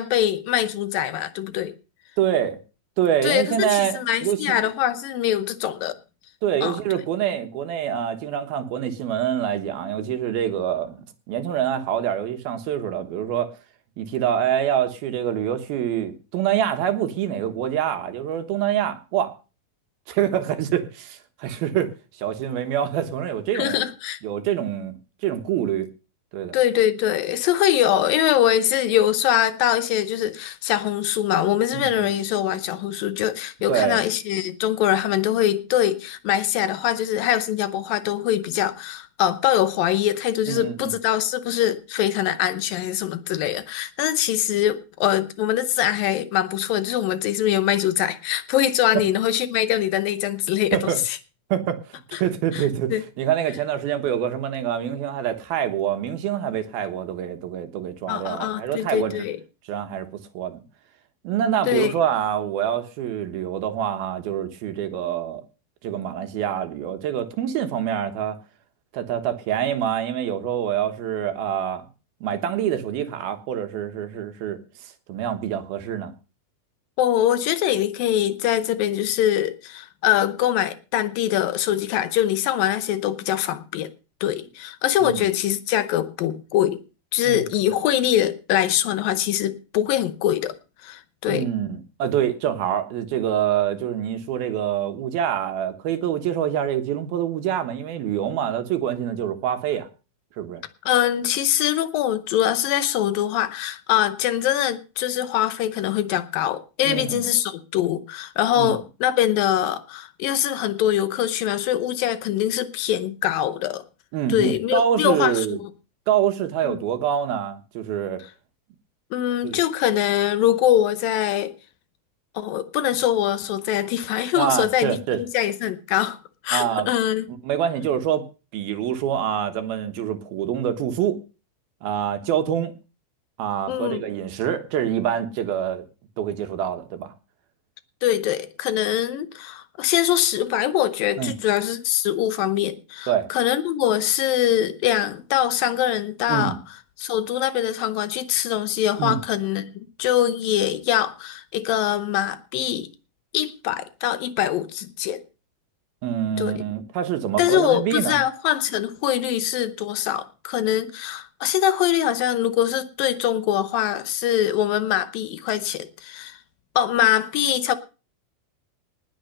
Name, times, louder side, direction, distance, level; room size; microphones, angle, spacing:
voice 1, 0.0-1.7 3.2-6.0 6.6-6.8 23.5-24.2 26.5-51.2 52.1-52.2 52.5-53.0 58.1-59.4 61.7-61.9 77.0-83.9 84.2-86.8 87.1-90.6 90.8-91.5 100.9-113.8 114.3-115.7 116.6-116.8 119.1-121.5 122.3-126.2 126.4-127.3 133.7-134.0 138.0-146.6 147.0-152.9 153.3-155.2 156.4-156.5 157.4-166.4 166.8-167.8, left 12 dB, 75° left, 2.6 m, -23 dB
voice 2, 2.2-2.6 3.0-4.6 6.4-11.0 11.3-13.5 14.0-19.3 20.1-21.9 22.2-23.8 24.2-25.9 26.3-26.6 31.7-32.0 33.7-34.0 40.5-40.9 48.9-49.0 50.7-51.0 51.5-59.2 59.7-60.1 60.3-60.6 61.2-65.4 65.8-68.4 68.9-71.9 72.2-76.1 85.0-85.3 87.3-87.4 91.3-99.9 100.4-100.6 106.8-107.2 108.6-108.7 114.1-115.6 116.1-118.2 119.4-119.6 124.4-125.2 126.5-126.9 127.4-128.3 128.5-131.2 131.8-132.7 133.4-135.8 136.2-137.1 141.2-141.3 143.1-143.3 146.3-146.6 149.0-149.2 156.0-158.2, right 10 dB, 80° right, 3.3 m, -25 dB
19.5 x 6.5 x 6.6 m
omnidirectional pair, 4.2 m